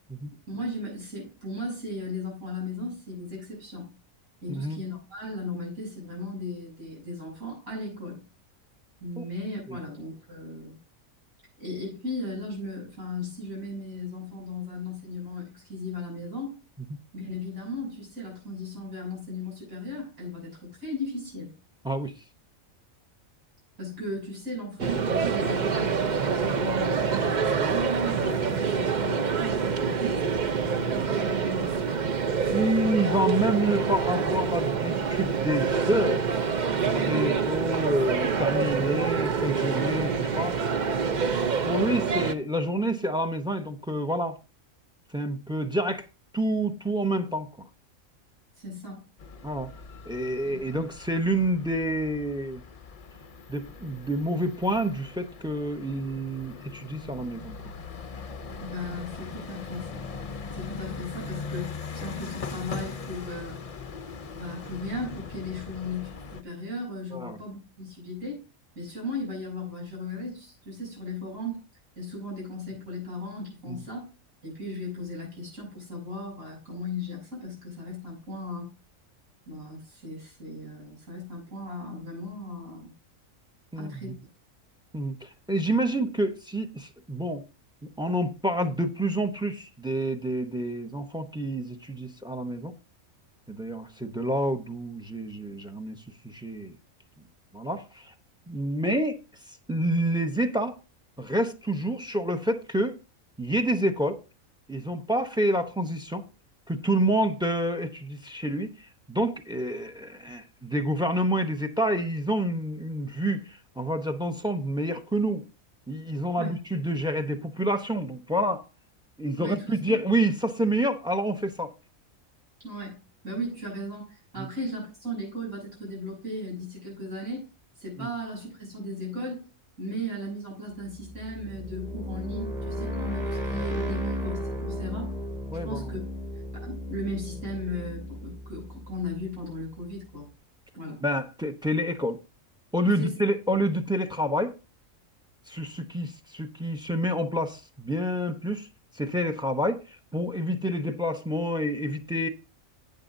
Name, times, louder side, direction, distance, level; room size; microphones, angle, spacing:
voice 1, 0.5-3.9 4.4-8.2 9.0-10.8 11.6-16.6 17.1-21.5 23.8-30.2 30.6-31.8 48.6-49.1 50.4-50.8 58.6-60.0 60.5-63.6 64.3-68.4 68.8-71.6 72.0-74.1 74.4-78.7 79.5-82.9 83.8-84.2 116.4-116.6 119.4-120.0 122.6-123.0 123.2-127.4 127.8-129.4 129.8-135.1 135.6-136.0 136.5-140.3 140.7-141.0 143.0-143.2, left 1 dB, 85° right, 7.6 m, -36 dB
voice 2, 4.5-4.8 9.2-9.3 9.7-9.8 16.8-16.9 21.8-22.1 32.5-36.2 36.8-40.6 41.6-44.4 45.1-46.1 46.3-47.5 49.4-49.7 50.0-52.6 53.5-57.5 67.1-67.4 73.7-73.8 83.7-84.1 84.9-87.4 87.8-92.7 93.5-96.0 96.2-96.8 97.5-98.1 98.5-99.2 99.7-100.8 101.2-103.0 103.4-104.2 104.7-106.3 106.7-115.4 115.9-118.6 119.2-121.7 124.4-124.5 128.0-128.1 135.5-135.8 141.0-142.2 142.7-144.5 145.5-148.7 148.9-149.8 150.1-152.3, right 1 dB, 5° right, 0.8 m, -28 dB
Ambiente Interior Universidad, 24.8-42.3, right 6 dB, 45° right, 0.7 m, -26 dB
sound 1, 49.2-66.4, left 5 dB, 40° left, 0.5 m, -40 dB
sound 2, 130.9-139.7, left 1 dB, 25° right, 4.3 m, -34 dB
13.5 x 9.0 x 2.6 m
omnidirectional pair, 1.4 m